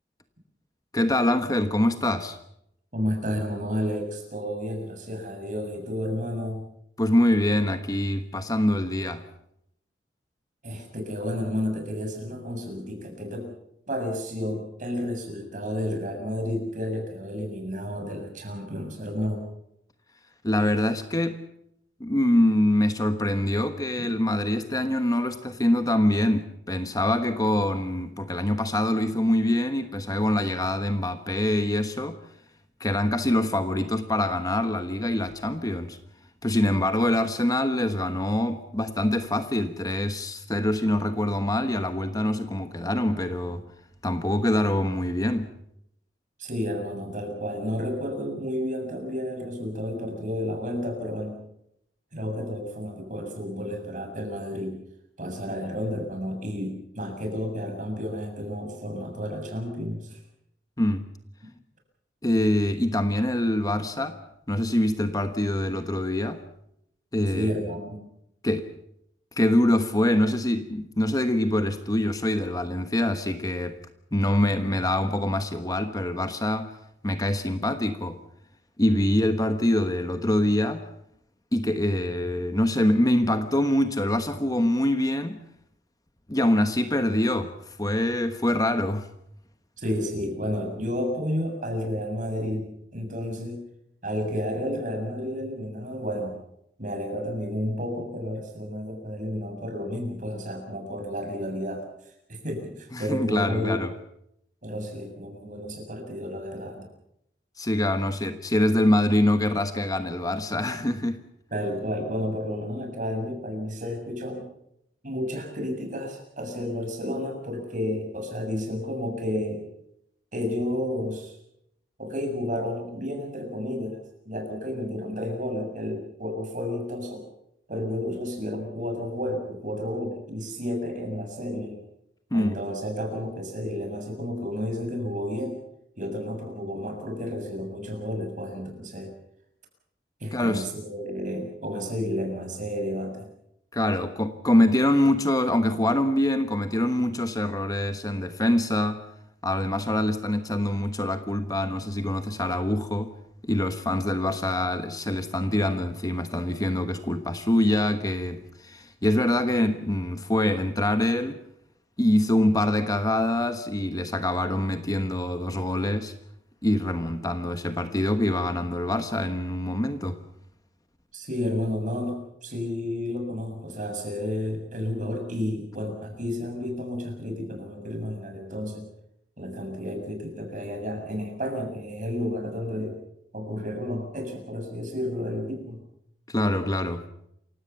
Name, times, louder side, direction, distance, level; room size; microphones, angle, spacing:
voice 1, 0.9-2.4 7.0-9.2 20.4-21.4 22.0-32.2 32.8-36.0 36.4-43.6 44.0-45.5 60.8-61.0 62.2-64.2 64.5-66.4 67.1-67.5 68.4-68.7 69.4-73.8 74.1-76.7 77.0-78.2 78.8-80.9 81.5-85.4 86.3-89.1 102.9-103.9 107.6-111.2 132.3-132.6 140.3-140.7 143.7-149.0 149.4-153.1 153.4-161.4 162.0-166.1 166.6-170.2 186.3-187.1, left 1 dB, 20° left, 1.2 m, -24 dB
voice 2, 2.9-6.6 10.6-13.5 13.9-19.4 46.4-51.4 52.1-54.8 55.2-60.2 67.3-68.0 89.8-93.6 94.0-96.3 96.8-101.8 102.3-103.8 104.6-106.9 110.6-110.9 111.5-114.4 115.0-119.6 120.3-121.4 122.0-124.0 124.3-127.2 127.7-131.8 132.3-135.6 136.0-139.1 140.2-143.3 171.1-178.9 179.4-183.0 183.3-185.8, left 1 dB, 45° right, 7.2 m, -31 dB
28.5 x 16.5 x 7.0 m
head